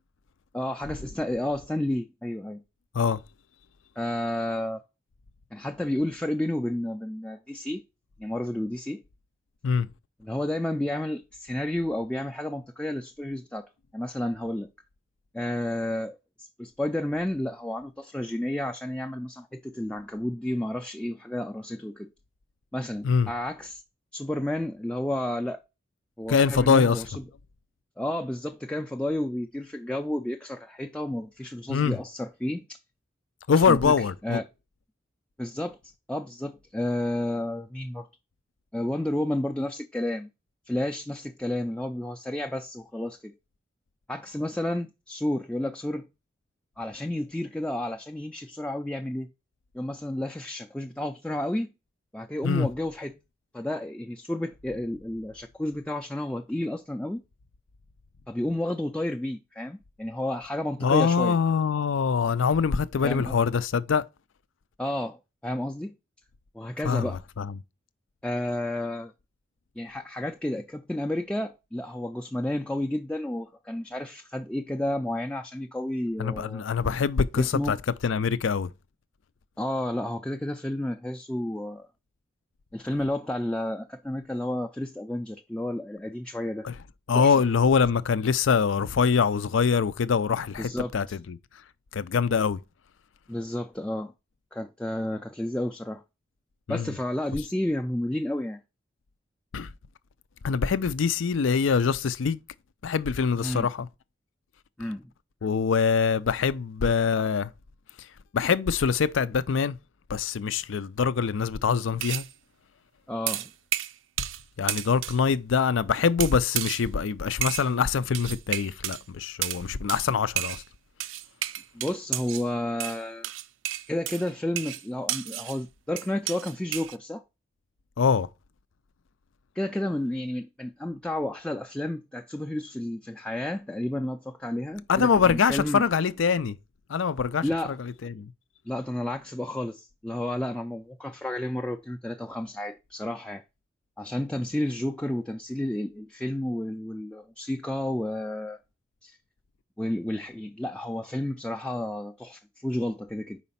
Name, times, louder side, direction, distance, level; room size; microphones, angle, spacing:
voice 1, 0.5-2.6 4.0-4.8 5.5-7.8 8.2-9.0 10.2-14.7 15.3-22.1 22.7-23.8 24.1-25.6 26.2-27.2 28.0-32.8 33.7-34.4 35.4-35.8 36.1-38.1 38.7-40.3 40.7-43.3 44.1-46.1 46.8-49.3 49.7-51.7 52.1-53.2 53.5-57.2 58.3-61.3 63.0-63.4 64.8-65.2 65.4-65.9 66.5-67.2 68.2-69.1 69.8-76.6 77.4-77.8 79.6-81.9 82.7-86.7 87.1-87.4 90.6-91.2 93.3-94.1 94.5-96.0 96.7-98.6 103.4-103.7 104.8-105.1 113.1-113.5 121.7-123.3 123.9-127.2 129.6-135.8 137.4-137.8 138.7-143.4 144.0-148.6 149.0-149.2 149.8-153.4, left 1 dB, 5° left, 0.3 m, -31 dB
voice 2, 26.3-27.0 31.7-32.0 33.5-34.4 52.4-52.7 60.8-64.0 66.8-67.5 76.2-77.8 78.0-78.7 86.6-86.7 87.1-91.4 91.9-92.6 96.7-96.9 99.5-99.7 100.4-102.4 102.8-103.9 105.4-107.5 108.3-109.8 110.1-112.2 114.6-120.6 128.0-128.3 134.9-136.6 136.9-137.4 137.8-138.3, left 6 dB, 80° left, 0.4 m, -24 dB
sound 1, 112.0-112.3 113.3-114.4 114.7-115.2 116.2-116.8 117.4-117.7 118.1-119.0 119.4-119.6 119.9-120.1 120.4-120.6 121.0-122.5 122.8-125.6 126.0-127.0, right 13 dB, 80° right, 0.4 m, -32 dB
5.0 x 4.2 x 5.6 m
head